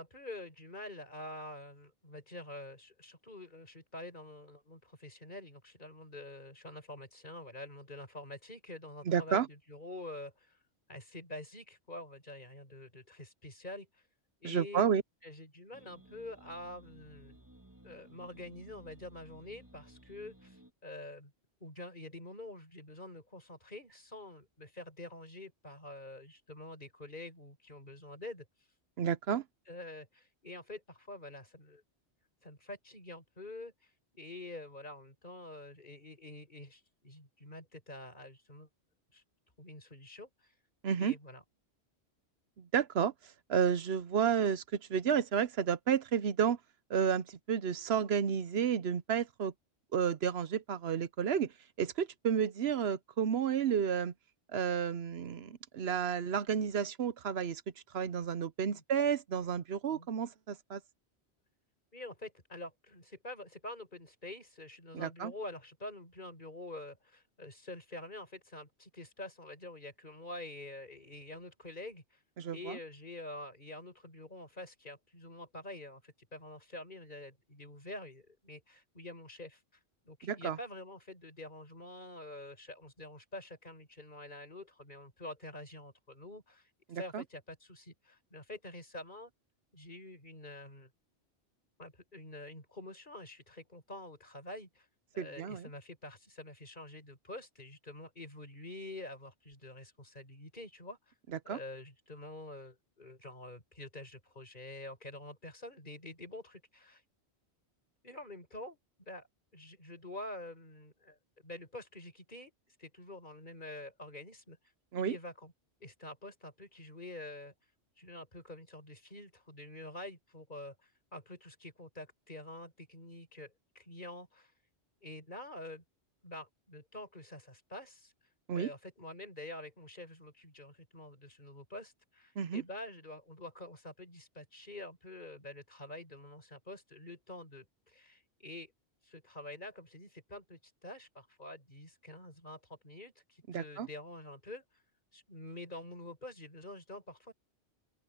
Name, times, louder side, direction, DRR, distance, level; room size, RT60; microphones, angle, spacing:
voice 1, 0.0-10.6 10.9-14.0 14.4-14.9 15.2-17.4 17.8-21.3 21.6-28.4 29.7-31.8 32.4-38.7 39.1-39.2 39.6-40.5 41.0-41.4 58.7-58.8 59.9-60.1 61.9-72.2 72.5-79.6 80.0-89.3 89.7-90.9 91.8-94.9 95.1-101.1 101.4-107.0 108.0-109.3 109.5-111.2 111.4-112.5 112.8-114.6 115.0-115.5 115.8-117.5 118.0-124.5 125.0-125.8 126.2-128.1 128.5-138.7 139.0-144.6 145.1-147.3, left 1 dB, 45° left, 6.3 m, -47 dB
voice 2, 9.0-9.5 14.4-15.0 29.0-29.4 40.8-41.1 42.6-43.1 43.5-46.6 46.9-49.5 49.9-51.5 51.8-54.1 54.5-57.6 57.9-60.8 64.9-65.3 72.4-72.8 80.2-80.6 86.9-87.2 95.2-95.7 101.3-101.6 114.9-115.2 128.5-128.7 132.4-132.6 143.5-143.9, right 7 dB, 70° right, 1.0 m, -31 dB
sound 1, 15.7-20.7, right 1 dB, 15° right, 2.9 m, -58 dB
open air
omnidirectional pair, 1.1 m